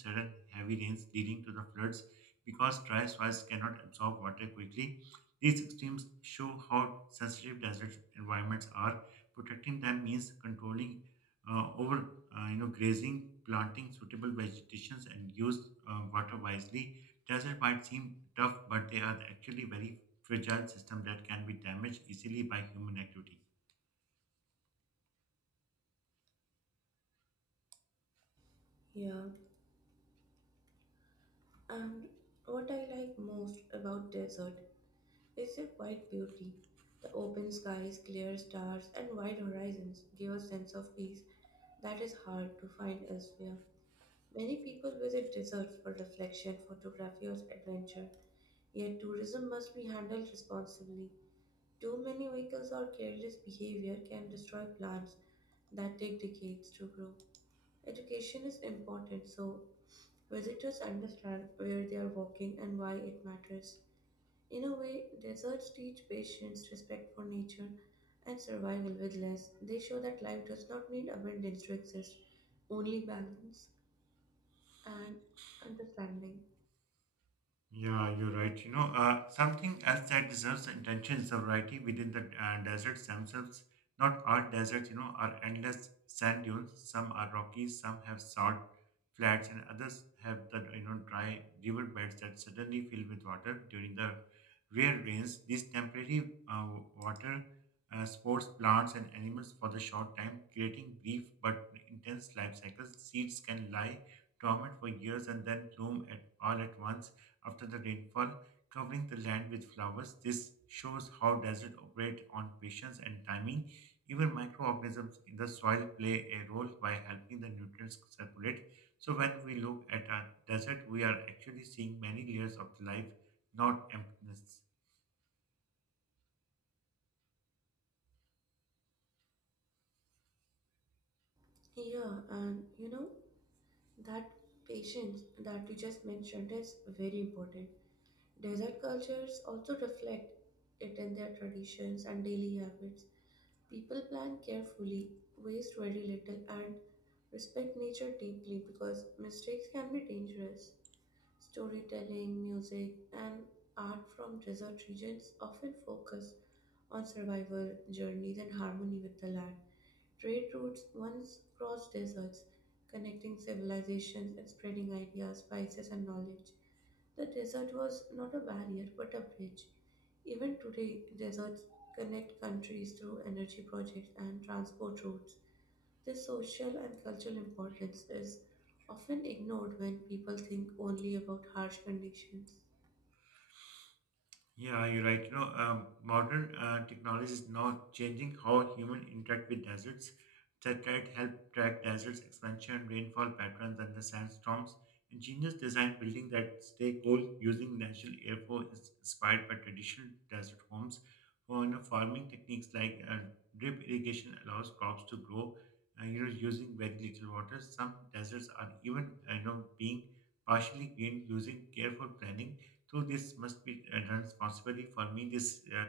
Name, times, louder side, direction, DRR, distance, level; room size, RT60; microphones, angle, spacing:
voice 1, 0.0-2.0 2.5-11.0 11.4-19.9 20.3-23.2 75.4-75.7 77.7-83.6 84.0-88.6 89.2-94.2 94.7-97.5 97.9-108.4 108.7-118.6 119.0-123.1 123.5-124.4 183.5-183.9 184.6-194.7 195.1-198.8 199.0-201.0 201.5-203.3 203.5-205.5 206.0-210.0 210.5-215.8, right 6 dB, 80° right, 11 dB, 0.4 m, -38 dB
voice 2, 28.9-29.4 31.7-32.2 32.4-34.6 35.1-36.6 37.0-43.6 44.3-48.1 48.7-51.1 51.8-55.1 55.7-57.2 57.8-59.6 59.9-63.8 64.5-67.9 68.2-72.4 72.7-73.7 74.8-75.2 75.6-76.4 131.8-133.1 134.0-137.7 138.4-140.2 140.8-143.0 143.3-145.1 145.4-146.8 147.3-150.7 151.5-153.5 153.8-156.3 156.9-159.9 160.2-162.4 162.9-166.4 167.2-169.6 170.2-175.2 176.0-178.4 178.9-182.6, right 2 dB, 20° right, 5 dB, 0.4 m, -43 dB
3.3 x 3.3 x 4.6 m, 0.64 s
head